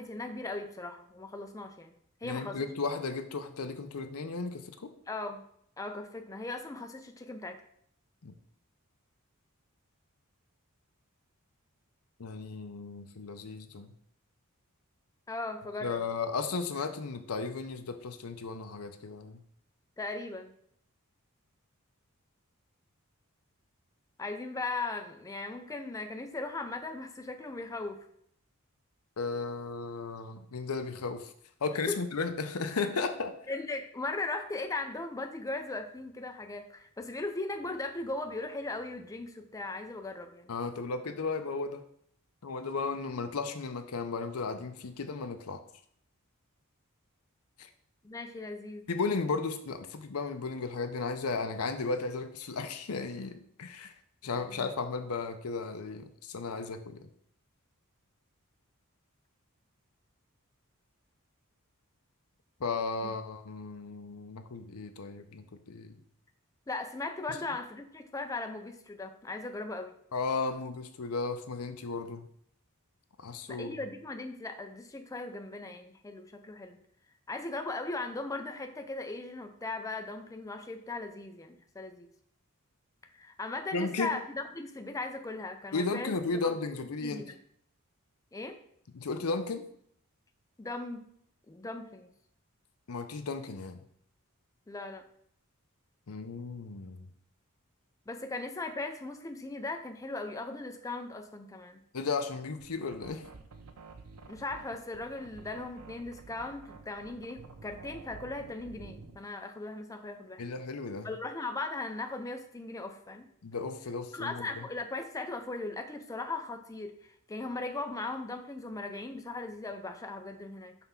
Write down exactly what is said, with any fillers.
سنها كبير قوي بصراحه وما خلصناش يعني. هي ما يعني خلصتش. جبتوا واحدة جبتوا واحدة ليكم انتوا الاتنين يعني كفتكم؟ اه اه كفتنا، هي اصلا ما خلصتش التشيكن بتاعتها. يعني في اللذيذ ده. اه فجرب. آه، أصلا سمعت إن بتاع يوفينيوس ده بلس واحد وعشرين وحاجات كده يعني. تقريبا. عايزين بقى يعني، ممكن كان نفسي اروح عامه بس شكله بيخوف. آه، مين ده اللي بيخوف؟ اه كان اسمه تبان. اللي مره رحت لقيت عندهم بادي جاردز واقفين كده وحاجات، بس بيقولوا في هناك برضه اكل جوه بيقولوا حلو قوي ودرينكس وبتاع، عايزه بجرب يعني. اه طب لو كده بقى يبقى هو ده. هو ده بقى إنه ما نطلعش من المكان بقى، نفضل قاعدين فيه كده ما نطلعش. ماشي لذيذ. في بولينج برضو س- لا فكك بقى من البولينج والحاجات دي، انا عايز انا جعان دلوقتي عايز اركز في الاكل يعني. مش عارف مش عارف عمال بقى كده ليه، بس انا عايز اكل يعني. ف م- ناكل ايه طيب ناكل ايه؟ لا سمعت برضه عن فود ستريت فايف على موبيسترو ده، عايزه اجربه قوي. اه موجستو ده في مدينتي برضو، حاسه. لا ايه اللي يوديك مدينتي؟ لا ديستريكت فايف جنبنا يعني، حلو شكله حلو. عايزه اجربه قوي، وعندهم برضه حته كده ايجن وبتاع بقى دامبلينج معرفش ايه بتاع، لذيذ يعني، حاسه لذيذ. عامه لسه في ممكن. دامبلينجز في البيت عايزه اكلها، تقولي كانوا دانكن بيرنتس وتقولي دامبلينجز وتقولي ايه انت؟ جديده. ايه؟ انت قلتي دانكن؟ دم دامبلينجز. ما قلتيش دانكن يعني. لا لا. مم. بس كان لسه ماي بيرنتس مسلم صيني ده كان حلو قوي، اخده ديسكاونت اصلا كمان. ايه ده عشان بيجوا كتير ولا ايه؟ مش عارفه، بس الراجل ده لهم اتنين ديسكاونت ب تمانين جنيه كارتين، فكل واحد تمانين جنيه، فانا اخد واحد مثلا اخويا ياخد ايه واحد. ده حلو ده. فلو رحنا مع بعض هناخد مية وستين جنيه اوف، فاهم. ده اوف ده اوف هم موت ده. اصلا البرايس بتاعته افوردبل، الاكل بصراحه خطير. يعني هم رجعوا معاهم دامبلينجز وهم راجعين، بصراحه لذيذه قوي، بعشقها بجد من هناك.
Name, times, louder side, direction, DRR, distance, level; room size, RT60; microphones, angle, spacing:
voice 1, 0.0-1.9 2.2-2.6 5.1-5.4 5.8-7.6 15.3-16.1 20.0-20.5 24.2-28.1 31.7-32.0 33.5-40.5 48.0-48.9 54.5-54.7 63.0-63.1 66.7-69.9 73.5-76.8 77.3-82.1 83.1-86.1 86.4-86.5 87.0-87.4 88.3-88.6 90.6-91.1 91.5-92.1 94.7-95.1 98.1-101.8 104.3-110.4 111.0-113.3 114.1-116.9 117.3-120.8, left 2 dB, 15° left, 6 dB, 0.4 m, -38 dB
voice 2, 2.2-4.9 8.2-8.3 12.2-13.9 15.8-19.4 29.2-31.3 31.6-33.3 40.5-41.8 42.4-45.6 47.6-47.7 48.9-53.9 54.2-57.1 62.6-66.0 67.3-67.4 70.1-72.3 73.2-73.8 83.7-84.2 85.7-87.3 88.9-89.7 92.9-93.8 96.1-97.1 101.9-103.2 110.4-111.1 113.4-114.6, left 4 dB, 80° left, 8 dB, 0.7 m, -35 dB
sound 1, 102.6-109.2, right 4 dB, 80° right, 0.7 m, -50 dB
5.8 x 3.5 x 5.7 m, 0.67 s
head